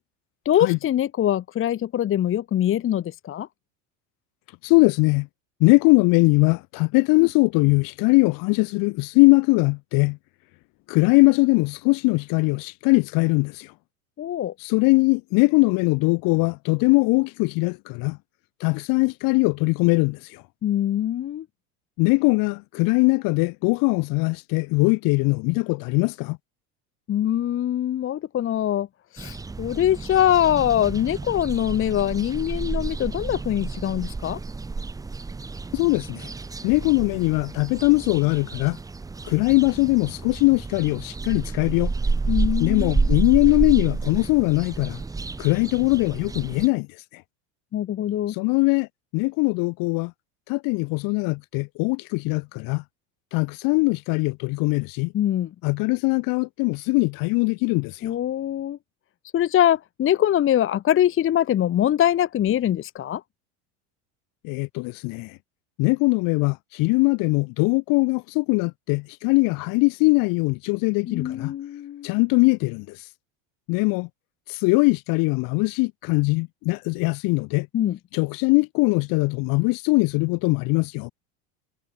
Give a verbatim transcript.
どうはい。して猫は暗いところでもよく見えるのですか？そうですね。猫の目にはタペタム層という光を反射する薄い膜があって、暗い場所でも少しの光をしっかり使えるんですよ。おお、それに猫の目の瞳孔はとても大きく開くから、たくさん光を取り込めるんですよ。うーん。猫が暗い中でご飯を探して動いているのを見たことありますか？うーん、あるかな。それじゃあ、猫の目は人間の目とどんな風に違うんですか？そうですね。猫の目にはタペタム層があるから、暗い場所でも少しの光をしっかり使えるよ。うーん、でも人間の目にはこの層がないから、暗いところではよく見えないんですね。なるほど。その上、猫の瞳孔は縦に細長くて大きく開くから、たくさんの光を取り込めるし、うん。明るさが変わってもすぐに対応できるんですよ。おお。それじゃあ、猫の目は明るい昼間でも問題なく見えるんですか？えーっとですね、猫の目は昼間でも瞳孔が細くなって光が入りすぎないように調整でうーきるから、ちん。ゃんと見えてるんです。でも、強い光は眩しい感じなやすいので、うん。直射日光の下だと眩しそうにすることもありますよ。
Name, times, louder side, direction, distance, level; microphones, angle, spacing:
voice 1, 0.4-3.5 14.2-14.5 20.6-21.4 27.1-28.9 29.1-34.4 42.3-43.1 47.7-48.3 55.1-55.5 58.0-58.8 59.3-63.2 71.1-72.1 77.7-78.0, left 11 dB, 35° left, 1.6 m, -23 dB
voice 2, 4.6-5.3 5.6-10.2 10.9-13.7 14.6-18.2 18.6-20.4 22.0-26.4 35.7-36.3 36.6-38.8 39.3-41.9 42.6-45.0 45.4-46.9 48.3-48.9 49.1-50.1 50.5-52.8 53.3-55.1 55.6-58.1 64.4-65.4 65.8-71.5 72.0-73.0 73.7-74.1 74.5-77.7 78.1-81.1, left 26 dB, 60° left, 4.0 m, -21 dB
sound 1, 29.2-46.7, right 3 dB, 10° right, 0.8 m, -30 dB
supercardioid pair, 125°, 37 cm